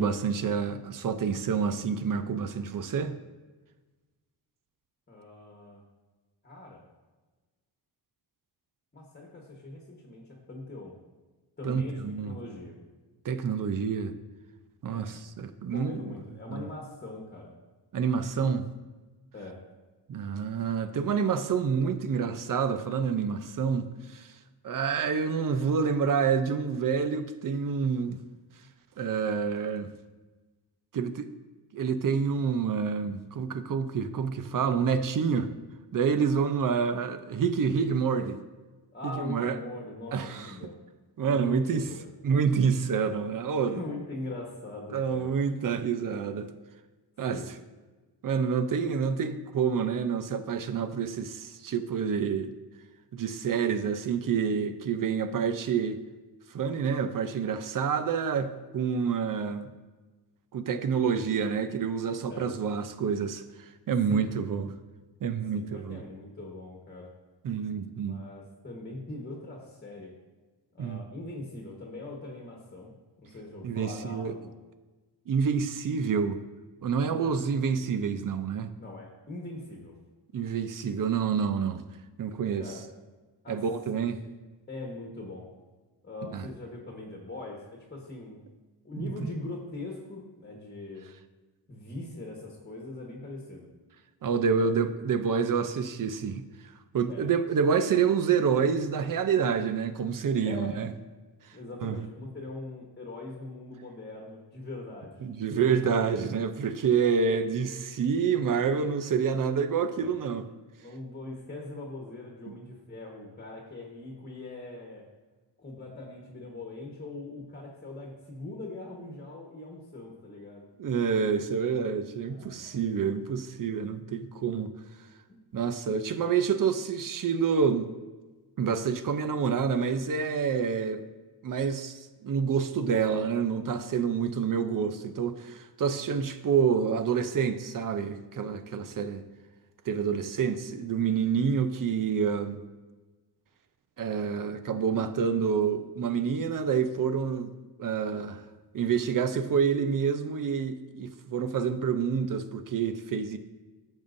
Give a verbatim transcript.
bastante a, a sua atenção, assim, que marcou bastante você? Ah, cara, uma série que eu assisti recentemente é Pantheon. Também é de Panteão, tecnologia. tecnologia, É, nossa, recomendo não, muito. É uma não. animação, cara. Animação? É. Ah, tem uma animação muito engraçada, falando em animação. Ah, eu não vou lembrar, é de um velho que tem um. é, que ele, te- ele tem um. é, como que, como que, como que fala? Um netinho. Daí eles vão. é, Rick, Rick e Morty. Rick e Ah, Rick and Morty. Morty. Nossa, muito bom. Mano, muito, ins- muito insano, né? É Ô, muito engraçado, dá cara. muita risada. Sim. Nossa, mano, não tem, não tem como, né? Não se apaixonar por esses tipos de, de séries, assim, que, que vem a parte funny, né? A parte engraçada com, ah, com tecnologia, né? Que ele usa só pra É. zoar as coisas. É muito Sim. bom. É Sim, muito pior que é bom. muito bom, cara. Uhum. Mas também teve outra série, ah, Uhum. Invencível, também é outra animação. Não sei se eu vou falar. Invencível. Invencível. Não é Os Invencíveis, não, né? Não, é Invencível. Invencível, não, não, não. Não Cara, conheço. É bom as- também? é muito bom. Ah, você Ah, já viu também The Boys? É tipo assim, o nível de grotesco, né, de víscera, essas coisas, é bem parecido. ah, o The, o The, The Boys eu assisti, sim. O É, The, The Boys seriam os heróis da realidade, né? Como seriam, é, né? exatamente, como teriam heróis no mundo moderno, de verdade. De verdade, né? Porque D C, Marvel não seria nada igual aquilo, não. Não, não esquece a baboseira de Homem de Ferro, o cara que é rico e é completamente benevolente, ou o cara que saiu da Segunda Guerra Mundial e é um santo, tá ligado? É, isso é verdade. É impossível, é impossível, não tem como. Nossa, ultimamente eu tô assistindo bastante com a minha namorada, mas é mais no gosto dela, né? Não tá sendo muito no meu gosto. Então, tô assistindo, tipo, Adolescentes, sabe? Aquela, aquela série que teve Adolescentes, do menininho que ah, acabou matando uma menina, daí foram ah, investigar se foi ele mesmo e, e foram fazendo perguntas por que ele fez isso.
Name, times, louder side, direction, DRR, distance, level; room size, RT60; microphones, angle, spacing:
voice 1, 0.0-3.2 11.6-12.3 13.2-14.1 14.8-16.1 16.5-16.7 17.9-18.7 20.1-24.3 24.6-28.2 29.0-29.9 30.9-31.3 31.7-35.5 35.9-38.4 39.0-39.5 40.1-40.5 41.2-41.9 42.2-43.8 44.9-46.5 47.2-47.4 48.2-52.5 53.1-56.0 56.5-59.7 60.5-63.4 63.9-64.7 65.2-66.0 67.4-68.2 70.8-71.0 73.6-74.3 75.3-76.4 76.8-78.7 80.3-81.8 82.2-82.6 83.5-84.2 86.3-86.5 94.2-96.4 96.9-100.9 101.8-102.0 105.2-110.4 112.5-112.6 120.8-124.7 125.5-127.9 128.6-131.0 131.4-139.2 139.9-142.6 144.0-147.5 147.8-148.4 148.7-153.4, right 6 dB, 50° right, 10 dB, 0.6 m, -28 dB
voice 2, 5.1-5.8 6.4-6.8 8.9-10.9 11.6-12.8 14.9-15.1 15.7-17.5 19.3-19.6 38.9-40.8 41.2-42.1 43.7-45.3 47.3-47.5 62.3-62.5 64.1-64.3 65.5-67.1 68.1-70.1 70.7-72.9 73.2-74.5 77.2-77.3 78.8-80.0 82.6-82.9 83.4-83.6 83.9-84.3 84.7-85.5 86.0-88.4 88.8-91.1 91.7-93.7 94.5-94.7 97.1-97.3 100.4-100.8 101.5-105.2 109.9-110.1 110.8-115.1 115.6-120.7 122.2-122.8 135.8-136.1, left 2 dB, 20° left, -1 dB, 1.3 m, -41 dB
14.0 x 5.5 x 2.6 m, 1.2 s
wide cardioid pair, 125°, 43 cm